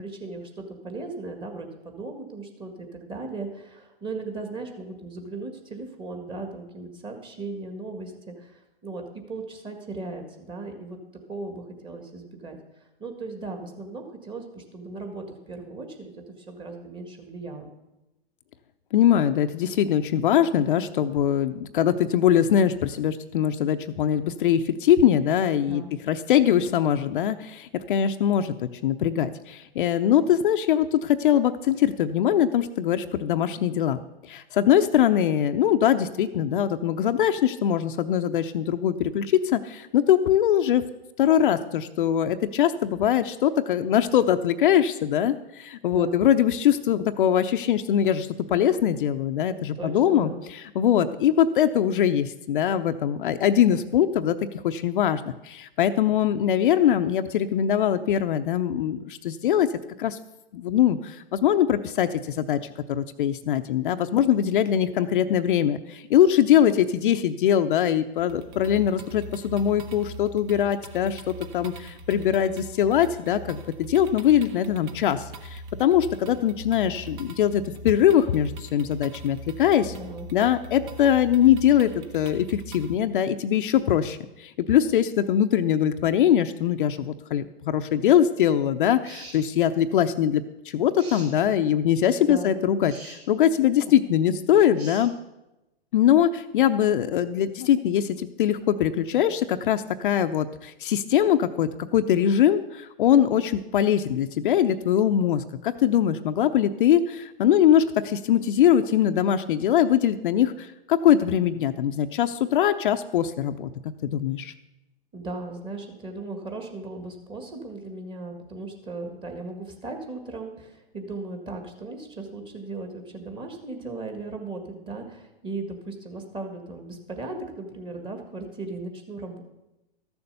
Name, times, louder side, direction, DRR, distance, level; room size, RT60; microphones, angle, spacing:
voice 1, 0.0-11.0 11.3-17.7 25.7-26.0 45.9-46.3 49.8-50.4 79.9-80.3 92.2-92.6 115.1-129.4, right 3 dB, 15° right, 4 dB, 1.7 m, -37 dB
voice 2, 18.9-28.5 28.8-34.0 34.3-40.8 41.2-50.3 50.8-54.4 54.6-59.7 60.0-60.2 60.5-79.9 80.3-95.1 95.9-113.7 114.0-114.5, left 10 dB, 55° left, 8 dB, 0.7 m, -22 dB
sound 1, 68.3-82.9, right 1 dB, 30° right, 1.1 m, -41 dB
sound 2, 89.0-89.4 91.0-91.3 92.9-93.2 94.8-95.1, right 2 dB, 80° right, 5.1 m, -43 dB
13.5 x 7.0 x 6.7 m, 0.96 s
hypercardioid pair, 135°, 31 cm